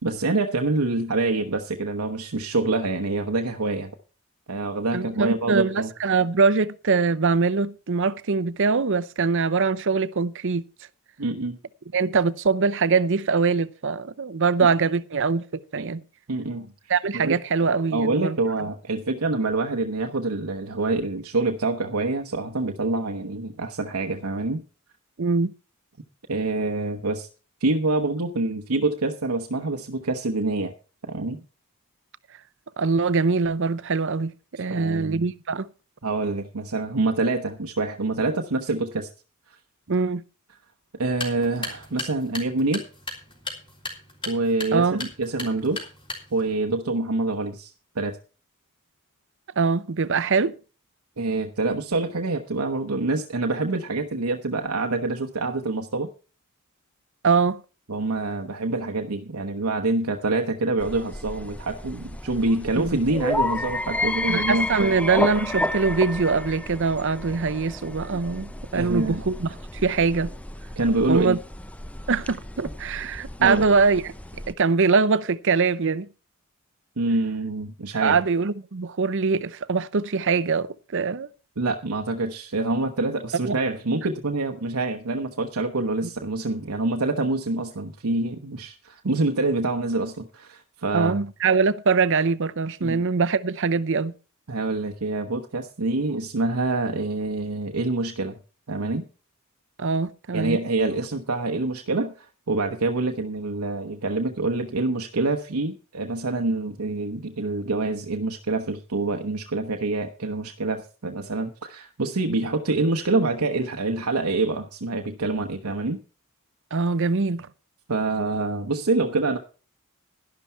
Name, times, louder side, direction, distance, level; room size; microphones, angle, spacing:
voice 1, 0.0-3.9 4.5-5.9 11.2-11.6 15.8-15.9 16.3-16.7 17.1-17.4 17.9-24.6 26.3-27.3 27.6-30.7 31.0-31.4 34.7-35.2 36.0-39.1 41.0-42.8 44.2-45.9 46.3-48.2 51.2-56.1 57.9-64.9 68.7-69.2 70.8-71.4 73.4-73.7 77.0-78.2 81.6-91.2 92.8-93.0 94.5-98.4 98.7-99.0 100.3-116.0 117.9-119.4, right 2 dB, 90° right, 1.1 m, -26 dB
voice 2, 4.9-10.6 11.9-16.0 16.9-18.4 25.2-25.5 32.8-34.3 34.6-35.7 39.9-40.2 44.7-45.0 49.6-50.6 57.2-57.6 62.8-63.0 64.3-70.3 71.1-71.4 72.1-74.1 74.5-76.1 78.0-81.3 83.4-83.6 90.9-94.1 99.8-100.6 116.7-117.5, right 4 dB, 60° right, 0.7 m, -23 dB
sound 1, 41.0-46.5, left 2 dB, 25° left, 3.5 m, -37 dB
sound 2, 60.8-74.5, left 1 dB, 5° left, 0.5 m, -31 dB
11.5 x 11.5 x 4.5 m
head